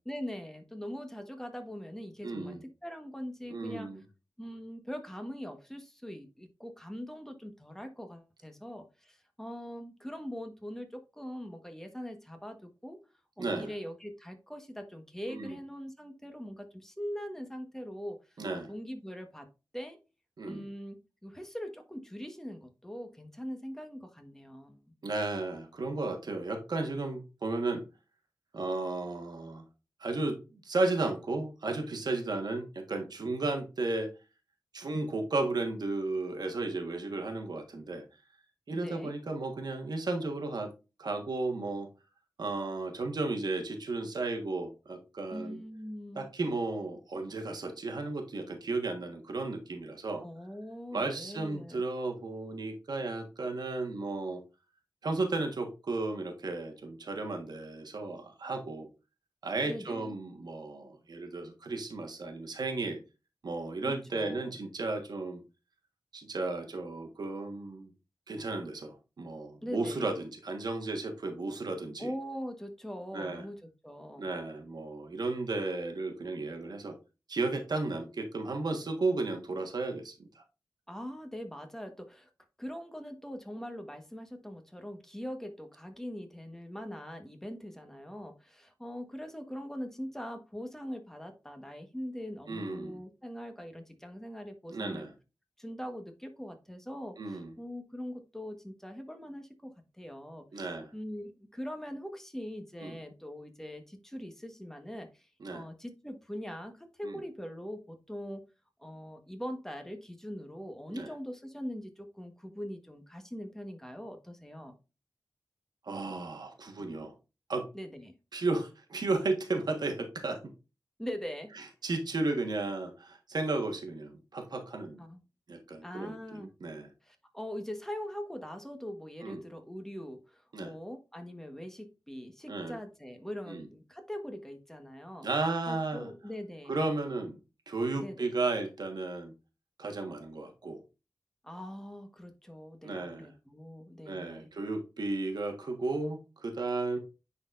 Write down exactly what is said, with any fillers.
네네. 또 너무 자주 가다 보면은 이게 정말 음. 특별한 건지 그냥 음. 음 별 감흥이 없을 수 있 있고 감동도 좀 덜할 것 같아서 어 그런 뭐 돈을 쪼끔 뭔가 예산을 잡아 두고 어 네. '미래에 여길 갈 것이다.' 좀 계획을 해 음. 놓은 상태로 뭔가 좀 신나는 상태로 어 네. 동기부여를 받되 음. 음 그 횟수를 쪼끔 줄이시는 것도 괜찮은 생각인 것 같네요. 네. 그런 것 같아요. 약간 지금 보면은 어 아주 싸지도 않고 아주 비싸지도 않은 약간 중간대 중고가 브랜드에서 이제 외식을 하는 것 같은데 이러다 네. 보니까 뭐 그냥 일상적으로 가 가고 뭐 어 점점 이제 지출은 쌓이고 약간 음. 딱히 뭐 '언제 갔었지?' 하는 것도 약간 기억이 안 나는 그런 느낌이라서 어 말씀 네. 들어 보니까 약간은 뭐 평소 때는 쪼끔 이렇게 좀 저렴한 데서 하고 아예 네네. 좀 뭐 예를 들어서 크리스마스 아니면 생일 뭐 이럴 때는 그쵸. 진짜 좀 진짜 쪼끔 괜찮은 데서 뭐 네네네. 모수라든지 안정제 셰프의 모수라든지 어 좋죠. 네. 너무 좋죠. 네. 뭐 이런 데를 그냥 예약을 해서 기억에 딱 남게끔 한 번 쓰고 그냥 돌아서야겠습니다. 아 네 맞아요. 또 그 그런 거는 또 정말로 말씀하셨던 것처럼 기억에 또 각인이 될 만한 이벤트잖아요. 어 그래서 그런 거는 진짜 '보상을 받았다. 나의 힘든 음. 업무 생활과 이런 직장 생활에 보상을 네네. 준다.'고 느낄 것 같아서 음. 어 그런 것도 진짜 해 볼 만하실 것 같아요. 네. 음 그러면 혹시 음. 이제 또 이제 지출이 있으시면은 네. 어 지출 분야 음. 카테고리별로 보통 어 이번 달을 기준으로 어느 네. 정도 쓰셨는지 쪼끔 구분이 좀 가시는 편인가요? 어떠세요? 아 구분이요? 아 네네. 필요 필요할 때마다 약간 네네. 지출을 그냥 생각 없이 그냥 팍팍 하는 아. 약간 그런 아. 느낌. 네. 어 이제 사용하고 나서도 뭐 예를 음. 들어 의류 네. 뭐 아니면 외식비, 예. 식자재 뭐 이런 음. 카테고리가 있잖아요. 어 아. 그러 네네. 그러면은 네네. 교육비가 일단은 가장 많은 것 같고 아 그렇죠. 네 네. 아무래도. 네. 네. 교육비가 크고 그다음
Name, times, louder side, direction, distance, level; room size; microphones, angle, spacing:
voice 1, 0.1-3.9 4.4-13.0 13.4-19.5 19.7-20.0 20.4-21.0 21.2-24.8 38.7-39.1 45.3-46.3 50.2-51.8 59.6-60.1 63.8-64.6 69.6-70.2 72.0-74.3 80.9-82.3 82.6-95.1 95.6-108.4 108.8-114.7 117.7-118.1 121.0-121.5 125.0-125.2 125.8-126.5 127.0-135.3 135.7-136.8 138.0-138.3 141.4-144.5, equal, 5° left, 1.3 m, -42 dB
voice 2, 2.2-2.6 3.5-4.0 13.4-13.7 15.3-15.5 18.4-18.7 20.4-20.7 25.0-27.8 28.5-29.6 30.0-34.1 34.7-38.0 38.7-40.7 41.0-41.9 42.4-45.6 46.1-50.2 50.9-54.4 55.0-58.9 59.4-63.0 63.4-65.4 66.1-67.9 68.3-72.1 73.1-73.5 74.2-77.0 77.3-80.4 92.5-93.0 94.7-95.1 97.2-97.5 100.5-100.9 102.8-103.0 105.4-105.6 107.0-107.2 110.9-111.1 115.8-117.1 117.5-117.7 118.3-120.4 121.5-125.0 125.5-126.9 129.2-129.4 130.5-130.7 132.5-132.8 133.5-133.7 135.2-136.1 136.7-137.4 137.7-139.3 139.8-140.8 142.8-143.3 144.1-147.0, right 3 dB, 85° right, 1.4 m, -34 dB
9.6 x 4.1 x 2.5 m
wide cardioid pair, 80°, 7 cm